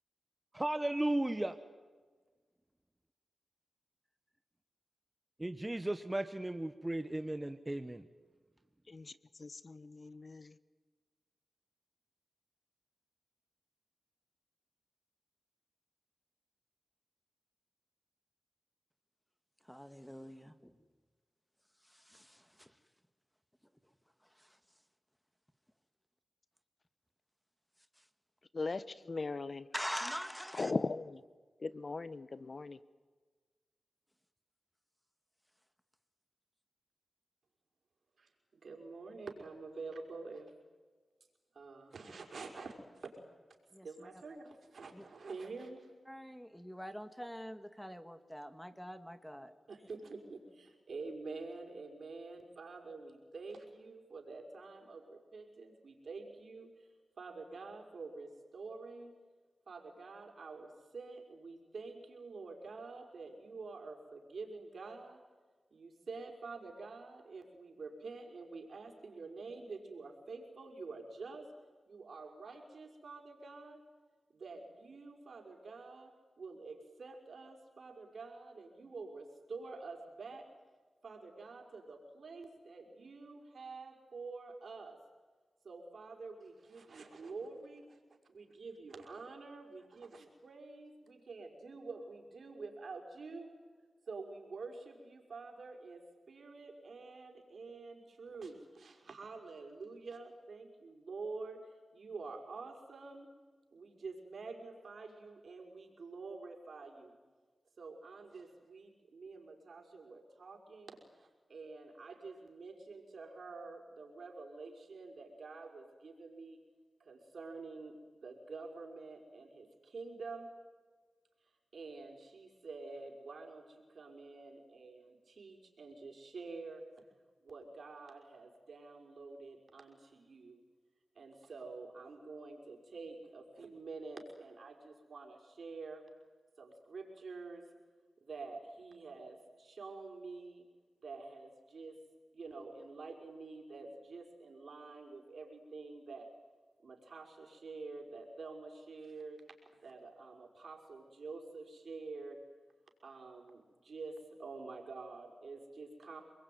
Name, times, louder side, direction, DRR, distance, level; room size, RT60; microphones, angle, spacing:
voice 1, 0.5-1.6 5.4-8.0, right 1 dB, 20° right, 9 dB, 1.2 m, -35 dB
voice 2, 9.4-10.5 28.5-29.7 30.5-31.2 31.6-32.8, left 3 dB, 50° left, 16 dB, 1.1 m, -39 dB
voice 3, 19.7-20.7 21.9-22.7 24.4-24.5 29.7-30.7 43.7-44.2 44.9-45.0 46.1-49.5, equal, 5° left, 10 dB, 2.1 m, -44 dB
voice 4, 38.2-40.5 41.5-43.1 43.8-45.9 49.7-56.9 57.2-59.1 59.7-65.2 65.7-71.5 71.9-73.8 74.3-80.5 81.0-85.0 85.6-88.0 88.3-93.5 94.1-103.3 103.7-107.2 107.8-116.6 117.0-120.6 121.7-126.9 127.4-130.6 131.2-136.0 136.6-137.7 138.2-140.7 141.0-142.0 142.3-146.3 146.8-149.4 149.8-152.4 153.0-156.2, right 3 dB, 70° right, 2 dB, 5.6 m, -48 dB
28.5 x 21.5 x 9.5 m, 1.4 s
cardioid pair, 60°, 0 cm